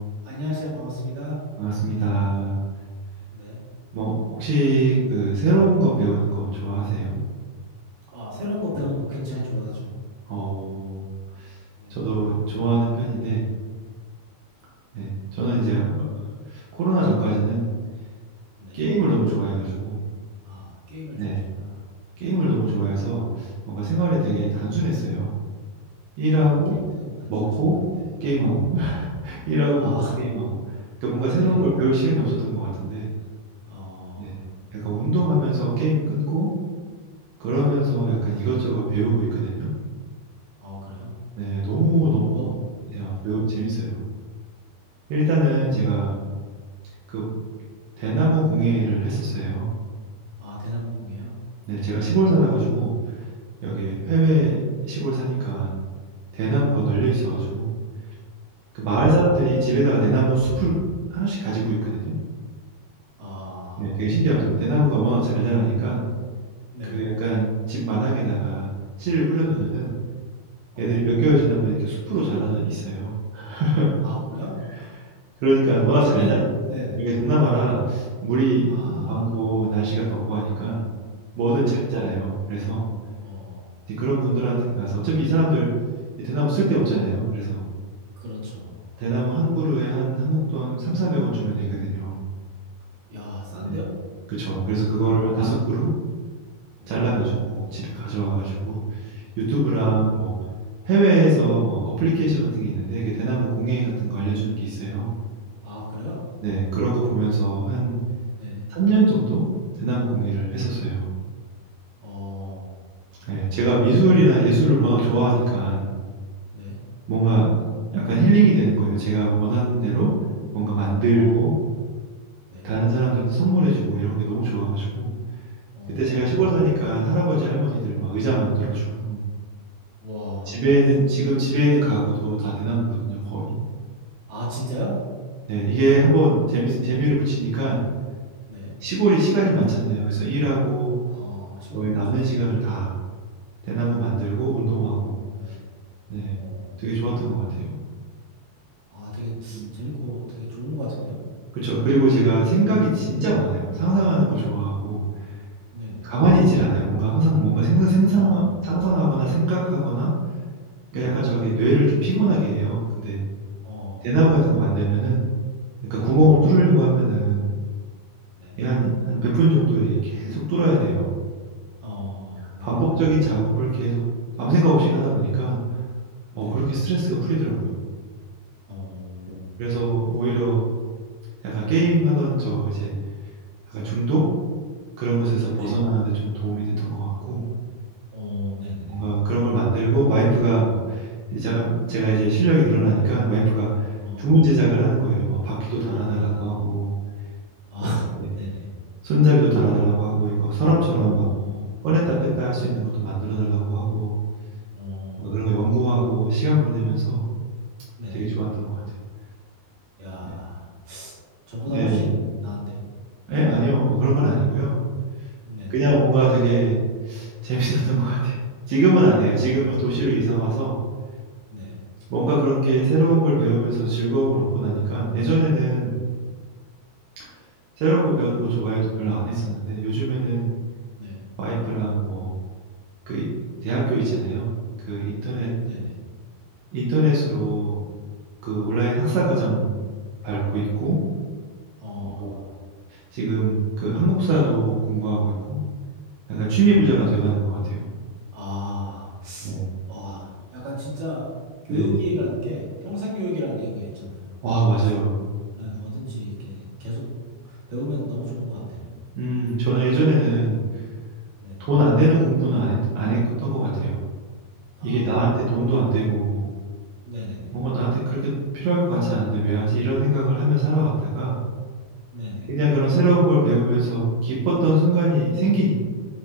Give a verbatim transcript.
안녕하세요. 반갑습니다. 반갑습니다. 뭐 혹시 그 새로운 거 배우는 거 좋아하세요? 아 새로운 거 배우는 거 굉장히 좋아하죠. 어 저도 좋아하는 편인데 네 저는 이제 어 코로나 전까지는 네. 게임을 너무 좋아해 가지고 아 게임을 네 좋아하시는구나. 게임을 너무 좋아해서 뭔가 생활이 되게 단순했어요. 일하고 게임 되게 먹고 단순하셨는데 게임하고 일하고 먹고 아 게임하고 그러니까 뭔가 새로운 걸 배울 시간이 없었던 것 같은데 네 어 약간 운동하면서 게임 끊고 그러면서 약간 이것저것 배우고 있거든요. 어 그래요? 네 너무너무 어 야 매우 재밌어요. 일단은 제가 그 대나무 공예를 했었어요. 아 대나무 공예요? 네 제가 시골 살아 가지고 여기 해외 시골 사니까 대나무가 널려 있어 가지고 그 마을 사람들이 집에다가 대나무 숲을 하나씩 가지고 있거든요. 네 아 되게 신기하죠. 대나무가 워낙 잘 자라니까 그 네. 약간 집 마당에다가 씨를 뿌려 놓으면은 애들이 몇 개월 지나면 이렇게 숲으로 자라는 있어요. 아 그래요? 그러니까 워낙 잘 자라 그러면은 네네. 여기 동남아라 물이 아 많고 날씨가 덥고 하니까 뭐든 잘 자라요. 그래서 어 이제 그런 분들한테 가서 어차피 이 사람들 이 대나무 쓸데없잖아요. 그래서 그렇죠. 대나무 한 그루에 한 한 목돈 삼사백 원 주면 되거든요. 야 네. 싼데요? 그쵸. 그래서 그거를 다섯 그루 잘라 가지고 집에 가져와 가지고 유튜브랑 뭐 해외에서 뭐 어플리케이션 같은 게 있는데 그 대나무 공예 같은 거 알려주는 게 있어요. 아 그래요? 네. 그런 거 보면서 한 네. 삼 년 정도 대나무 공예를 했었어요. 어 네. 제가 미술이나 예술을 워낙 좋아하니까 네. 뭔가 약간 힐링이 되는 거예요. 제가 원하는 대로 뭔가 만들고 네. 다른 사람들한테 선물해 주고 이런 게 너무 좋아 가지고 그때 제가 시골 어 사니까 할아버지 할머니들 막 의자 만들어 주고 와. 집에 있는 지금 집에 있는 가구도 다 대나무거든요 거의. 아 진짜요? 네 이게 한번 재밌 재미를 붙이니까 네. 시골이 시간이 많잖아요. 그래서 일하고 어 시골이 거의 남는 많죠. 시간을 다 대나무 만들고 운동하고 네 어. 되게 좋았던 것 같아요. 아 되게 재밌고 되게 좋은 것 같은데요? 그쵸. 그리고 제가 생각이 진짜 많아요. 상상하는 거 좋아하고 네. 가만히 있질 않아요. 뭔가 항상 뭔가 생사 생상하 상상하거나 생각하거나 그러니까 약간 저기 뇌를 좀 피곤하게 해요. 근데 어. 대나무 같은 거 만들면은 그러니까 구멍을 뚫으려고 하면은 네. 이게 한 한 몇 분 정도 이렇게 계속 뚫어야 돼요. 어. 반복적인 작업을 계속 아무 생각 없이 하다 보니까 어 네. 그렇게 스트레스가 풀리더라고요. 어. 그래서 오히려 약간 게임하던 저 이제 약간 중독 그런 것에서 네. 벗어나는 데 좀 도움이 됐던 것 같고 어 네네네. 뭔가 그런 걸 만들고 와이프가 뭐 이제 제가 제가 이제 실력이 늘어나니까 와이프가 어. 주문 제작을 하는 거예요. 뭐 바퀴도 달아 달라고 하고 아 네 네네. 손잡이도 달아 달라고 하고 이거 서랍처럼 막 어. 꺼냈다 뺐다 할 수 있는 것도 만들어 달라고 하고 뭐 그런 거 어. 연구하고 시간 보내면서 되게 네. 좋았던 것 같아요. 네. 야 저보다 네. 훨씬 나은데요. 예 아니요. 뭐 그런 건 아니고요. 네네. 그냥 뭔가 되게 재밌었던 것 같아요. 지금은 안 해요. 지금은 도시로 이사 와서 네. 뭔가 그렇게 새로운 걸 배우면서 즐거움을 얻고 나니까 예전에는 새로운 거 배우는 거 좋아해도 별로 안 했었는데 요즘에는 네. 와이프랑 뭐 그 대학교 있잖아요. 그 인터넷 네네. 인터넷으로 그 온라인 학사 과정 밟고 있고 뭐 어. 지금 그 한국사도 공부하고 있고 약간 취미 부자가 돼 가는 것 같아요. 아. 네. 와 약간 진짜 네. 교육이라는 게 평생 교육이라는 얘기가 있잖아요. 와 맞아요. 예 뭐든지 이렇게 계속 배우면 너무 좋은 것 같아요. 음 저는 예전에는 네. 돈 안 되는 공부는 안 했 안 했던 것 같아요. 이게 나한테 아. 돈도 안 되고 네네네. 뭔가 나한테 그렇게 필요할 것 같지 않은데 '왜 하지?' 이런 생각을 하며 살아왔다가 네네. 그냥 그런 새로운 걸 배우면서 기뻤던 순간이 생기니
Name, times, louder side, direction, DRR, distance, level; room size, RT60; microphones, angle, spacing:
voice 1, 0.2-1.4 3.3-3.6 8.1-10.0 11.8-12.0 18.6-18.9 20.4-21.8 26.3-27.6 27.9-28.1 29.8-30.2 31.3-31.7 33.7-34.4 37.5-37.7 40.6-41.2 42.1-42.6 42.9-43.2 50.4-51.3 53.7-54.0 56.7-56.8 58.8-59.2 63.2-64.4 66.7-67.0 69.5-69.7 70.7-71.3 74.0-74.6 76.0-77.0 78.7-79.4 81.6-81.8 83.2-83.6 88.2-88.9 93.1-93.9 94.9-95.2 96.8-97.5 98.3-98.6 99.7-99.8 105.6-106.2 108.4-108.7 112.0-112.7 116.5-116.8 121.1-121.5 122.5-122.7 125.7-126.4 130.0-130.5 134.3-135.0 136.6-137.2 138.5-138.7 141.1-142.2 145.3-145.6 146.3-146.9 148.9-151.2 152.9-153.2 155.7-156.1 158.1-158.7 160.9-161.2 163.6-164.1 165.9-166.2 168.4-168.6 171.8-172.8 176.3-176.7 178.7-179.6 185.6-185.8 188.1-189.1 194.0-194.5 196.1-196.5 197.7-198.1 198.4-198.7 201.0-201.6 202.0-202.3 204.7-205.4 208.0-208.3 210.0-211.2 211.5-212.8 213.3-213.6 215.5-215.8 219.6-220.1 221.5-221.8 231.0-231.2 235.6-235.9 241.8-242.5 246.5-246.8 248.3-249.6 249.9-251.3 251.7-254.3 254.8-254.9 255.5-257.1 257.5-258.9 261.4-261.7 264.8-265.4 267.0-267.6 272.1-272.5, left 1 dB, 70° right, -7 dB, 3.7 m, -33 dB
voice 2, 1.6-2.6 3.9-7.2 10.3-11.0 11.4-11.6 11.9-13.4 14.9-16.1 16.5-17.7 18.7-20.0 21.2-21.4 22.2-25.3 26.2-26.8 27.3-27.8 28.2-29.9 30.2-30.5 31.0-33.1 34.2-34.4 34.7-36.5 37.4-39.7 41.4-42.5 42.9-44.0 45.1-46.2 47.1-47.3 48.0-49.7 51.7-52.9 53.6-55.8 56.3-57.7 58.7-60.8 61.1-62.1 63.8-66.0 66.9-68.7 69.0-69.9 70.8-73.9 75.4-76.4 77.0-80.8 81.4-82.8 84.0-85.7 86.2-87.6 89.0-92.1 93.6-93.7 94.3-95.9 96.9-100.3 100.8-105.1 106.4-108.0 108.7-109.4 109.7-111.1 113.2-115.9 117.1-117.5 117.9-120.1 120.5-121.5 122.6-125.1 126.0-129.2 130.5-133.6 135.5-137.8 138.8-141.0 141.7-142.9 143.6-145.1 146.1-146.4 146.8-147.7 149.5-149.7 151.5-155.3 156.0-160.1 160.9-163.2 164.0-165.2 165.8-167.5 168.6-171.1 172.6-174.0 174.4-175.6 176.4-177.8 179.6-180.6 181.4-182.9 183.7-184.3 185.0-187.4 188.9-197.0 197.9-198.3 199.0-201.3 201.8-204.2 205.2-207.2 208.1-208.8 211.7-212.0 213.3-214.7 215.7-216.8 217.1-218.4 218.7-220.7 222.1-225.9 227.8-230.5 231.4-232.3 233.1-233.2 233.6-234.5 234.8-235.5 236.7-237.8 238.4-239.8 240.2-241.0 242.2-242.3 242.9-245.6 246.3-247.9 249.4-249.7 251.7-251.9 254.4-255.2 259.2-260.6 261.6-264.0 264.8-266.5 267.5-271.4 272.5-275.7, right 2 dB, 85° right, -6 dB, 3.0 m, -21 dB
9.5 x 3.8 x 2.8 m, 1.5 s
omnidirectional pair, 4.6 m